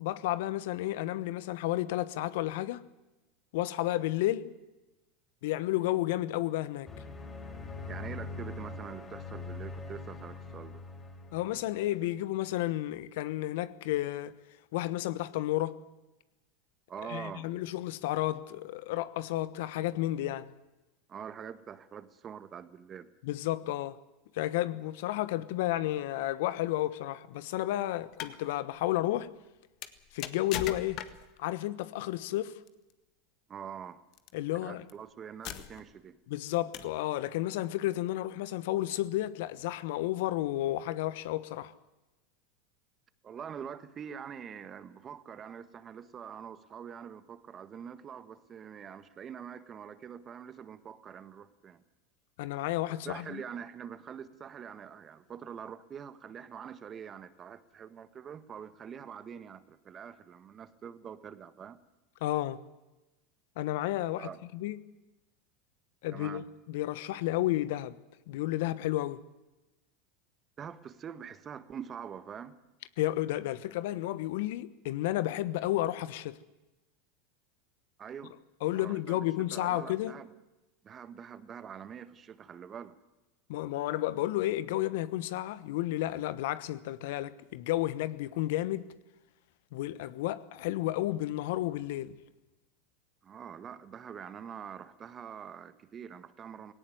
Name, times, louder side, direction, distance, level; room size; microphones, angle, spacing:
voice 1, 0.0-2.8 3.5-4.5 5.4-6.9 11.3-14.3 14.7-15.7 17.1-20.5 23.2-24.0 24.3-29.3 30.1-31.0 31.4-32.6 34.3-34.8 36.3-41.7 52.4-53.4 62.2-62.6 63.6-64.8 66.0-68.0 68.3-69.2 73.0-76.4 78.6-80.1 83.5-88.9 89.7-92.2, left 15 dB, 70° left, 1.1 m, -32 dB
sound 1, 6.8-12.0, left 3 dB, 20° left, 5.0 m, -42 dB
voice 2, 7.9-10.9 16.9-17.5 21.1-23.1 33.5-34.0 34.5-36.2 43.2-51.8 53.1-61.8 64.1-64.4 66.1-66.4 70.6-72.6 78.0-78.4 78.7-80.3 80.8-83.0 93.2-96.7, right 8 dB, 35° right, 1.6 m, -45 dB
sound 2, 28.0-28.4 29.8-31.4 32.7-32.9 34.1-34.3 34.9-35.0 35.4-36.0 36.7-37.0, left 12 dB, 55° left, 1.7 m, -39 dB
18.0 x 17.5 x 9.4 m
hypercardioid pair, 90°, 0 cm